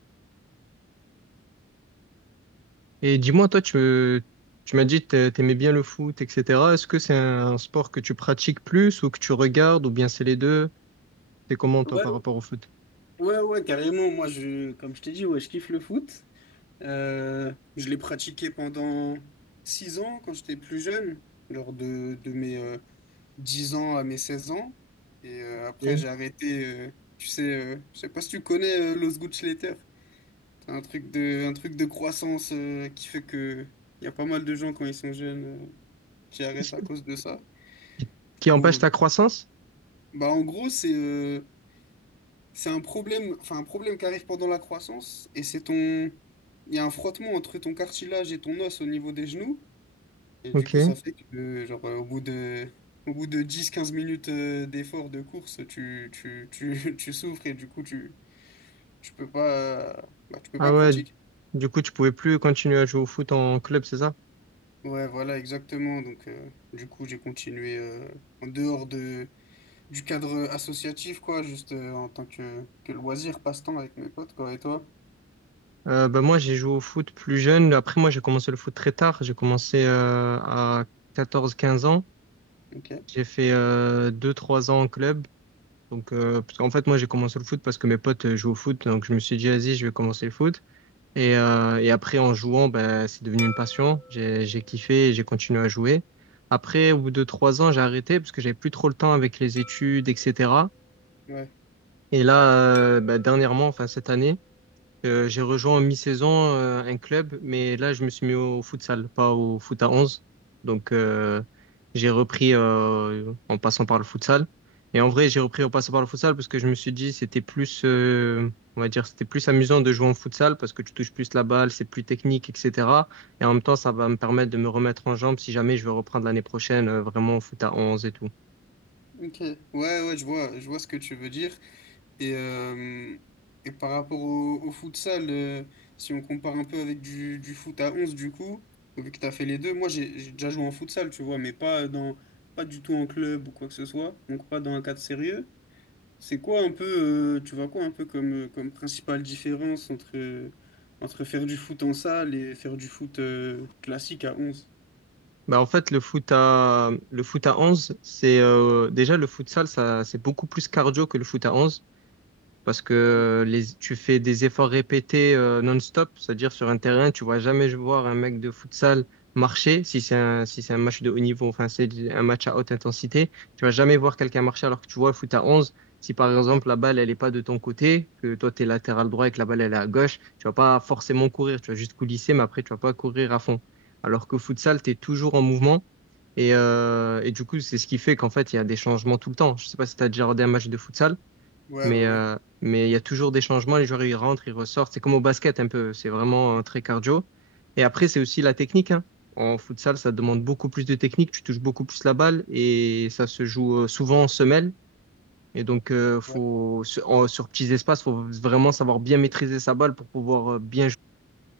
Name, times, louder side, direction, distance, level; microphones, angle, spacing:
voice 1, 3.0-4.2 4.7-10.7 11.5-12.4 25.8-26.0 36.6-36.9 38.0-38.1 38.4-39.4 50.5-50.9 60.6-61.0 61.5-64.1 75.9-80.9 81.2-82.0 83.1-85.3 85.9-90.6 91.2-96.0 96.5-100.7 102.1-104.4 105.0-110.2 110.6-111.4 111.9-114.5 114.9-128.3 155.5-161.8 162.7-169.0 169.4-175.7 176.0-180.2 180.4-183.6 184.0-185.8 186.4-191.2 191.8-197.2 197.8-199.0 199.4-204.7 205.5-211.0, right 5 dB, 85° right, 0.6 m, -22 dB
voice 2, 13.2-16.2 16.8-19.3 19.7-21.2 21.5-22.8 23.4-24.7 25.2-29.8 30.7-33.7 34.0-35.8 36.3-38.0 38.6-38.8 40.1-41.5 42.5-46.2 46.7-49.6 50.4-51.0 51.3-52.7 53.1-58.2 58.4-58.7 59.0-61.1 64.8-69.3 69.9-74.9 82.7-83.1 101.3-101.5 129.1-133.2 133.6-138.6 139.0-142.2 142.6-145.5 146.2-150.6 151.0-154.6 176.5-176.6 191.7-192.2 206.3-206.4, left 2 dB, 50° left, 2.7 m, -31 dB
sound 1, 93.4-96.1 96.6-96.8 99.6-101.4 102.8-105.0, left 2 dB, 15° left, 1.5 m, -42 dB
head